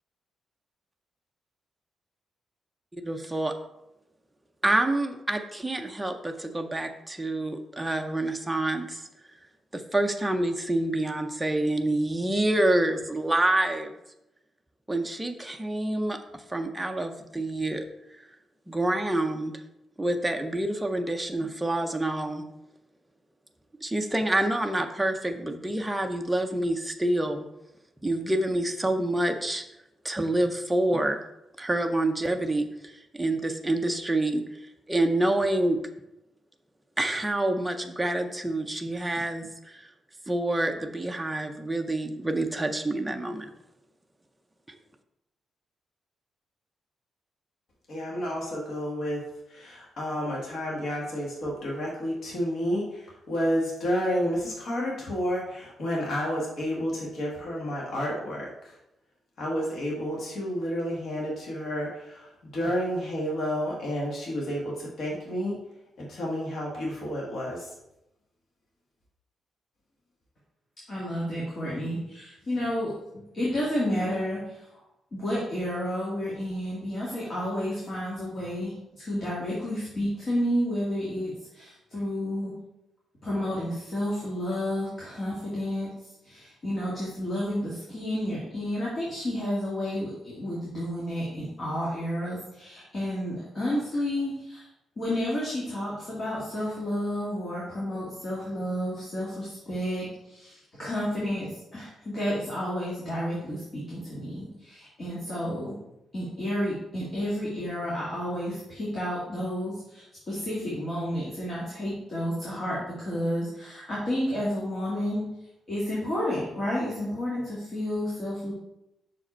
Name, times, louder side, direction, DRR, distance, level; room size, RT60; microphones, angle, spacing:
voice 1, 2.9-3.5 4.6-9.0 9.7-13.9 14.9-16.2 16.5-17.8 18.7-19.5 20.0-22.4 23.8-27.5 28.0-29.6 30.0-31.2 31.6-34.4 34.9-35.8 37.0-39.9 40.3-43.5 44.7-44.8, right 1 dB, 5° right, 4 dB, 0.5 m, -27 dB
voice 2, 47.9-49.2 49.5-58.7 59.4-65.6 66.0-67.7, equal, 50° left, -4 dB, 1.7 m, -30 dB
voice 3, 70.9-72.9 73.3-74.8 75.1-82.5 83.2-85.9 86.2-94.7 95.0-105.8 106.1-115.3 115.7-118.5, equal, 35° left, -7 dB, 1.8 m, -31 dB
5.9 x 4.9 x 4.3 m, 0.87 s
wide cardioid pair, 170°, 0 cm